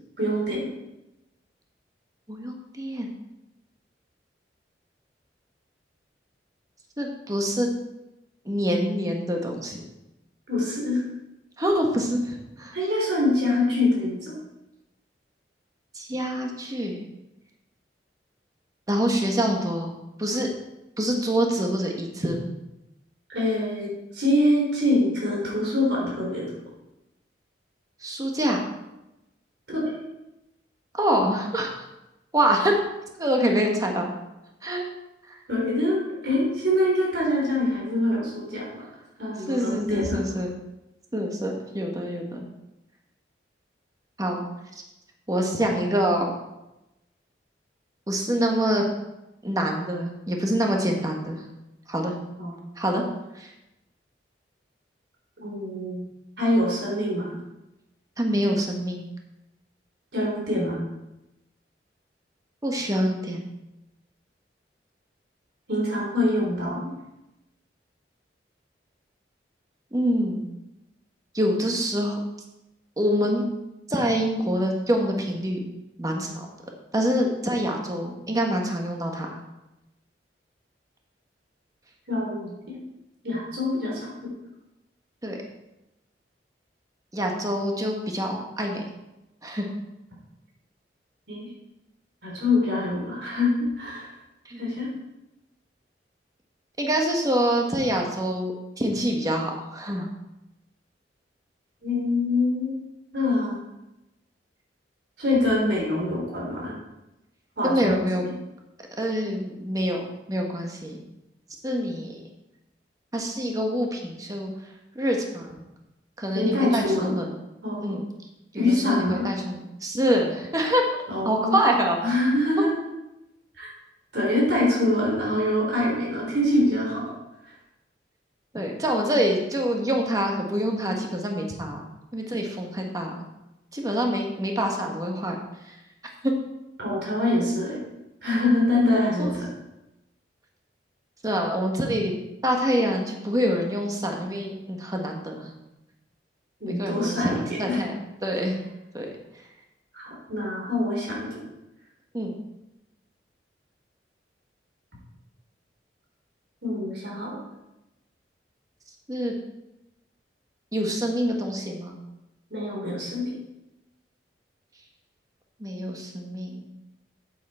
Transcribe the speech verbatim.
不用电。不用电，是不是黏黏的东西？不是，哦，不是它应该算家具的一种。家具，然后学校很多，不是不是桌子或者椅子，呃，接近可能图书馆特别多。书架。对，哦，哇，这个都可以被猜到。对，但诶，现在应该大家家里还是会有书架吧？它很多都是是是电脑。是是是是，有的有的。好，我想一个不是那么难的，也不是那么简单的。好的，哦，好的，嗯，它有生命吗？它没有生命，要用电吗？不需要用电，平常会用到吗？嗯，有的时候我们在英国的用的频率蛮少的，但是在亚洲应该蛮常用到它。需要用电，亚洲比较常用。对，亚洲就比较爱美。诶，亚洲比较爱美吗？想想，应该是说在亚洲天气比较好。嗯，那所以跟美容有关吗？化跟美容没有，妆之类。呃，没有没有关系，是你，它是一个物品，就日常可能可以你会带带出门。出门，哦，嗯，有雨的时候你会伞吗？带出门，是，好哦，快哦，对，因为带出门，然后又爱美，然后天气比较好。对，在我这里就用它和不用它基本上没差，因为这里风太大了，基本上每每把伞都会坏。哦，台湾也是诶，但大家还是会伞。是啊，我们这里大太阳就不会有人用伞，因为嗯很难得，每嗯，个人多都想要晒一点。晒太阳。对对，好，那换我想一个。嗯，嗯，我想好了。是有生命的东西吗？没有没有生命。没有生命。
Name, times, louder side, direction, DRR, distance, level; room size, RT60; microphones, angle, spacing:
voice 1, 0.2-0.7 10.5-11.0 12.7-14.3 23.3-26.5 29.7-29.9 35.5-38.7 39.2-40.2 52.4-52.5 55.4-56.0 56.4-57.3 60.1-60.8 65.7-66.9 82.1-82.8 83.2-84.1 91.3-91.5 92.2-94.1 94.6-94.9 101.8-102.7 103.1-103.6 105.2-106.7 107.6-108.0 116.3-117.1 117.6-117.9 118.5-119.3 121.1-121.6 122.0-122.7 123.6-123.7 124.1-127.0 127.4-127.5 136.8-137.8 138.2-139.3 146.6-147.8 149.9-151.3 156.6-157.4 162.5-163.3, left 1 dB, 75° right, -4 dB, 3.7 m, -24 dB
voice 2, 2.3-3.1 7.0-7.7 8.4-9.8 11.6-12.8 15.9-17.0 18.9-19.9 20.2-20.5 21.0-22.5 28.0-28.7 30.9-31.7 32.3-32.8 33.2-34.1 34.6-34.8 35.3-35.4 39.5-40.5 41.1-42.4 44.2-44.5 44.7-44.8 45.3-46.3 48.1-48.9 49.4-51.4 51.9-52.1 52.8-53.0 53.3-53.5 58.2-59.0 62.6-63.4 69.9-70.5 71.3-72.2 73.0-73.4 73.9-75.6 76.0-76.5 76.9-79.4 85.2-85.4 87.1-88.8 89.4-89.7 94.4-94.6 96.8-100.1 107.6-108.3 109.0-110.0 110.3-111.0 111.6-112.2 113.1-114.5 114.9-115.6 116.2-117.3 117.8-118.0 118.5-122.0 128.5-131.9 132.1-133.3 133.7-135.4 135.6-135.8 136.2-136.3 139.2-139.3 141.2-142.1 142.4-145.5 146.7-147.9 148.2-148.6 148.9-149.1 152.1-152.4 159.1-159.3 160.7-162.0 165.6-166.6, equal, 20° right, 1 dB, 1.3 m, -26 dB
8.4 x 8.4 x 4.3 m, 0.93 s
head